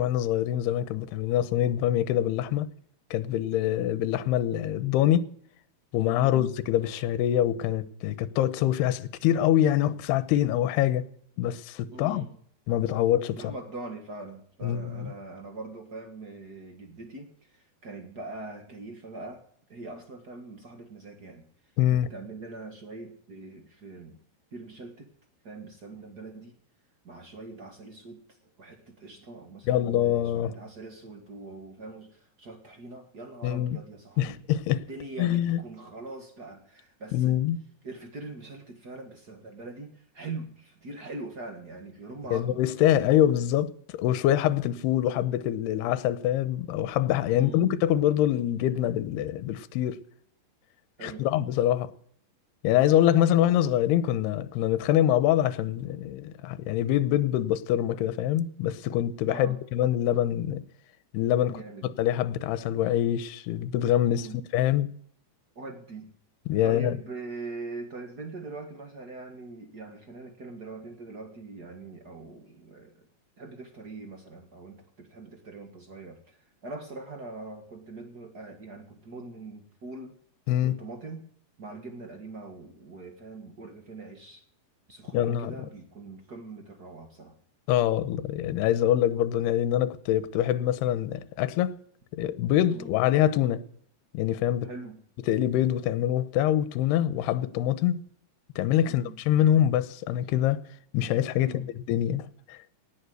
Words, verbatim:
واحنا صغيرين زمان كانت بتعمل لنا صينية بامية كده باللحمة. كانت بال... باللحمة الضاني، ومعاها رز كده بالشعرية، وكانت كانت تقعد تسوي فيها س- كتير قوي يعني، أكتر ساعتين أو حاجة، بس الطعم امم ما بيتعوضش اللحمه بصراحة. الضاني فعلا. مم. فانا انا برضو فاهم. جدتي كانت بقى كيفه بقى، هي اصلا فاهم صاحبه مزاج يعني. كانت مم. تعمل لنا شويه في في فطير مشلتت فاهم بالسمنه البلدي، مع شويه عسل اسود وحته قشطه، او مثلا شويه يلا. عسل اسود و- وفاهم شويه طحينه. يا نهار مم. ابيض يا صاحبي، الدنيا بتكون خلاص بقى. بس مم. الفطير المشلتت فعلا بالسمنه البلدي حلو، الفطير حلو فعلا يعني يرم يعني هو عظمه. بيستاهل، ايوه بالظبط، وشويه حبه الفول وحبه ال- العسل فاهم، او حبه ح- يعني انت ممكن تاكل برضو الجبنه بال- بالفطير. اختراع امم بصراحه. يعني عايز اقول لك مثلا واحنا صغيرين كنا كنا نتخانق مع بعض عشان آه، يعني بيض بيض بالبسطرمه كده فاهم، بس كنت بحب اه كمان اللبن. اللبن كنت جامد. بحط عليه حبه عسل وعيش بتغمس فيه مم. فاهم. ودي. يعني طيب آه، طيب انت دلوقتي مثلا يعني يعني خلينا نتكلم دلوقتي، انت دلوقتي يعني او آه، تحب تفطر ايه مثلا، او انت كنت بتحب تفطر ايه وانت صغير؟ انا بصراحه انا كنت مدمن آه، يعني كنت مدمن فول مم. بالطماطم مع الجبنه القديمه و- وفاهم ورغيفين عيش يا سخون كده، نهار. بيكون قمه الروعه بصراحه. اه والله، يعني عايز اقول لك برضه يعني ان انا كنت كنت بحب مثلا اكله بيض مم. وعليها تونه، يعني فاهم بت- حلو. بتقلي بيض وتعمله بتاع وتونه وحبه طماطم، تعمل لك مم. سندوتشين منهم، بس انا كده مش عايز حاجه تانية من الدنيا.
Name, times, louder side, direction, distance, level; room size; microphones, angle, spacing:
voice 1, 0.0-2.7 3.1-5.3 5.9-11.1 11.4-12.2 12.7-13.4 14.6-15.1 21.8-22.1 29.7-30.5 33.4-33.8 34.2-34.9 35.2-35.6 37.1-37.6 42.3-50.0 51.0-51.9 52.6-60.6 61.1-61.6 62.0-64.3 64.5-64.9 66.5-67.0 80.5-80.8 85.1-85.5 87.7-91.7 92.1-93.6 94.1-94.7 95.3-98.0 98.6-100.6 100.9-102.6, left 11 dB, 80° left, 2.8 m, -25 dB
voice 2, 6.1-6.5 11.9-12.4 13.3-19.4 19.7-21.5 21.9-24.2 24.5-25.1 25.4-26.6 27.0-34.4 34.9-37.4 37.8-42.6 42.9-43.1 47.3-47.7 51.0-51.3 59.3-59.6 61.5-61.9 64.0-64.4 65.5-66.1 66.6-73.1 73.4-80.2 80.6-81.3 81.6-84.4 84.9-87.4 92.7-92.9 94.6-95.0 98.9-99.2 101.4-101.7, right 3 dB, 50° right, 1.1 m, -42 dB
18.5 x 7.3 x 8.0 m
omnidirectional pair, 4.7 m